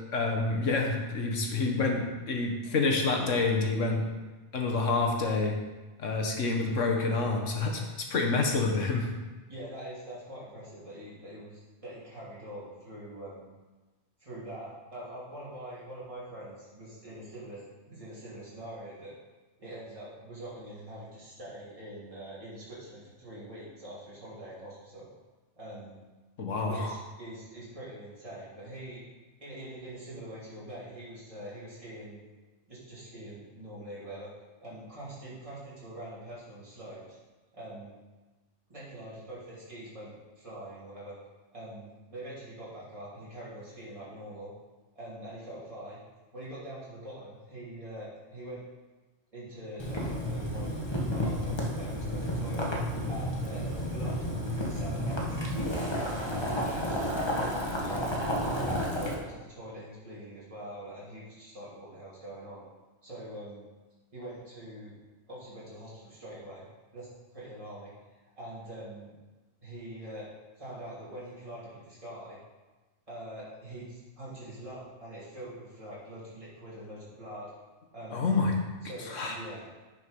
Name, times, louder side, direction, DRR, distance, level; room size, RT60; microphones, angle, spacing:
voice 1, 0.1-4.0 4.5-5.5 6.0-9.1 26.4-26.9 78.1-78.5 79.1-79.4, left 3 dB, 75° left, 1 dB, 1.6 m, -28 dB
voice 2, 9.5-13.5 14.2-19.1 19.6-25.1 25.6-26.0 26.6-29.0 29.4-32.2 32.7-34.3 34.6-37.2 37.5-37.9 38.7-41.2 41.5-44.5 44.9-46.0 46.3-48.6 49.3-50.8 51.1-52.7 53.1-55.4 55.9-56.4 56.6-57.2 57.8-58.3 58.9-62.6 63.0-63.7 64.1-64.9 65.3-66.6 66.9-67.1 67.3-67.9 68.2-69.1 69.6-70.3 70.6-72.4 73.1-77.5 77.9-78.3 78.8-79.7, right 1 dB, 25° right, -9 dB, 3.2 m, -44 dB
Boiling, 49.8-59.1, equal, 20° left, 1.3 m, -31 dB
9.8 x 5.6 x 5.3 m, 1.2 s
omnidirectional pair, 1.3 m